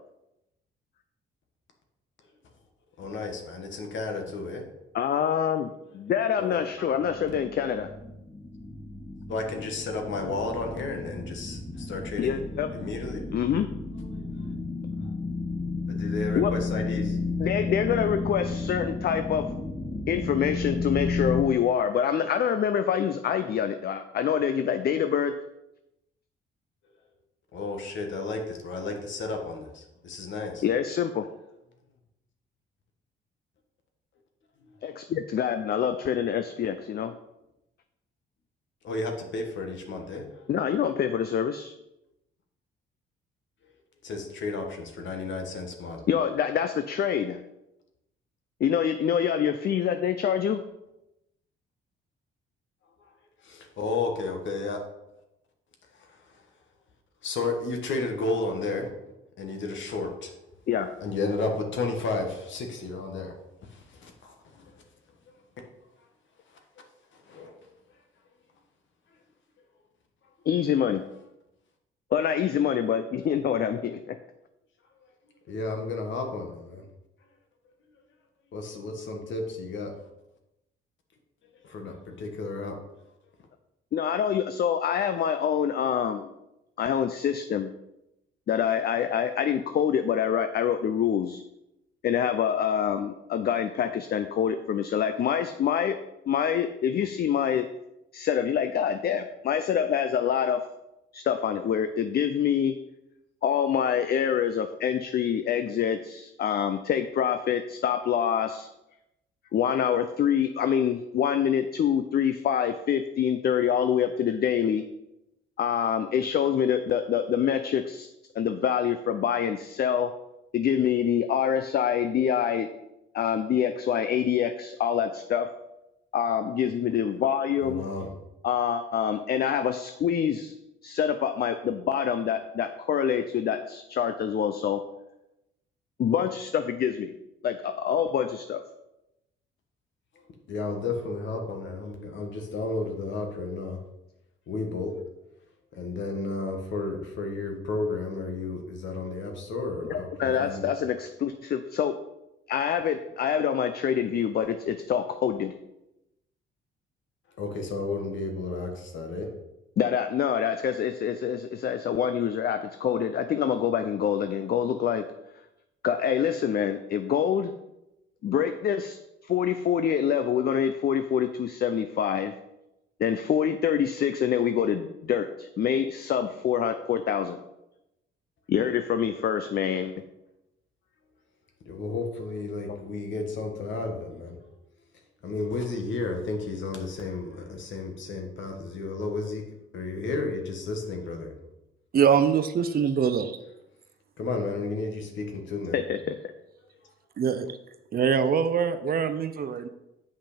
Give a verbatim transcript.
Oh, nice, man. It's in Canada too, eh? Um, that I'm not sure. I'm not sure they're in Canada. So I can just set up my wallet on here and then just start trading yep. immediately? Mm-hmm. But do they request well, I Ds? They, they're going to request certain type of information to make sure who you are. But I'm not, I don't remember if I use I D on it. I know they give like date of birth. Oh, shit. I like this, bro. I like the setup on this. This is nice. Yeah, it's simple. X P X guy, and I love trading the S P X, you know? Oh, you have to pay for it each month, eh? No, you don't pay for the service. It says trade options for ninety-nine cents a month. Yo, that, that's the trade. You know, you, you know you have your fees that they charge you? Oh, okay, okay, yeah. So you traded gold on there, and you did a short. Yeah. And you ended up with twenty-five sixty on there. Easy money. Well, not easy money, but you know what I mean. Yeah, I'm gonna hop on it, man. What's what's some tips you got for that particular app? No, I don't. So I have my own um my own system that I I I, I didn't code it, but I write I wrote the rules, and I have a um a guy in Pakistan code it for me. So like my my my if you see my setup, you're like, God damn, my setup has a lot of stuff on it where it gives me all my areas of entry, exits, um, take profit, stop loss, one hour, three, I mean, one minute, two, three, five, fifteen, thirty, all the way up to the daily. Um, it shows me the, the, the, the metrics and the value for buy and sell. It gives me the R S I, D I, um, D X Y, A D X, all that stuff. Um, gives me the volume, wow. uh, um, and I have a squeeze set up at my the bottom that that correlates with that chart as well. So, a bunch of stuff it gives me, like a, a whole bunch of stuff. Yeah, I'll definitely hop on that. I'm, I've just downloaded the app right now, Webull, and then uh, for for your program, are you is that on the App Store? Or yeah, that's that's an exclusive. So I have it I have it on my Trading View, but it's it's all coded. Okay, so I wouldn't be able to access that, eh? That app, no, that's because it's it's it's it's a, it's a one user app. It's coded. I think I'm gonna go back in gold again. Gold look like, hey, listen, man. If gold break this forty forty-eight level, we're gonna hit forty forty-two seventy-five, then forty thirty-six, and then we go to dirt. May sub four hundred four thousand. You heard it from me first, man. Yeah, well, hopefully, like we get something out of it, man. I mean, Wizzy here, I think he's on the same uh, same same path as you. Hello, Wizzy. Are you here or are you just listening, brother? Yeah, I'm just listening, brother. Come on, man. We need you speaking to me. yeah, yeah, yeah. Well, where, where I'm into right now.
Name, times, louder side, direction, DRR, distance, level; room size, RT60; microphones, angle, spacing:
voice 1, 3.0-4.6 6.4-6.9 9.3-12.4 12.7-13.3 14.1-14.2 15.9-17.2 27.5-30.6 38.8-40.3 44.0-46.0 53.4-54.8 56.0-56.4 57.2-60.3 61.0-63.3 63.6-64.7 65.6-65.7 67.1-67.5 75.5-76.9 78.5-79.9 81.6-82.8 127.6-128.1 140.1-143.8 144.5-144.9 145.7-150.7 157.4-159.3 181.6-184.4 185.2-189.4 189.7-191.3 194.2-195.8, left 3 dB, 70° left, 4 dB, 1.7 m, -32 dB
voice 2, 4.9-7.9 12.2-12.7 13.3-13.7 16.4-16.5 17.4-19.5 20.1-25.4 30.6-31.3 34.8-37.2 40.5-41.7 46.1-47.4 48.6-50.6 60.7-60.9 70.5-71.0 72.1-74.2 83.9-86.3 86.8-87.7 88.5-91.4 92.0-96.0 96.3-97.7 98.1-100.6 101.1-102.8 103.4-108.7 109.5-114.8 115.6-118.1 118.3-120.1 120.5-122.7 123.1-125.5 126.1-127.8 128.4-130.5 130.8-134.8 136.0-137.1 137.4-138.6 149.9-152.0 152.5-155.5 159.8-165.1 165.8-167.5 168.2-172.3 173.0-177.4 178.5-180.0 182.7-182.8 195.7-196.2, left 8 dB, 50° left, 9 dB, 0.5 m, -26 dB
sound 1, 6.9-21.4, left 3 dB, 35° left, 2.7 m, -32 dB
voice 3, 191.9-193.4 197.2-197.6 197.9-199.7, right 7 dB, 50° right, 11 dB, 0.7 m, -23 dB
7.8 x 5.6 x 5.1 m, 0.90 s
cardioid pair, 90°, 20 cm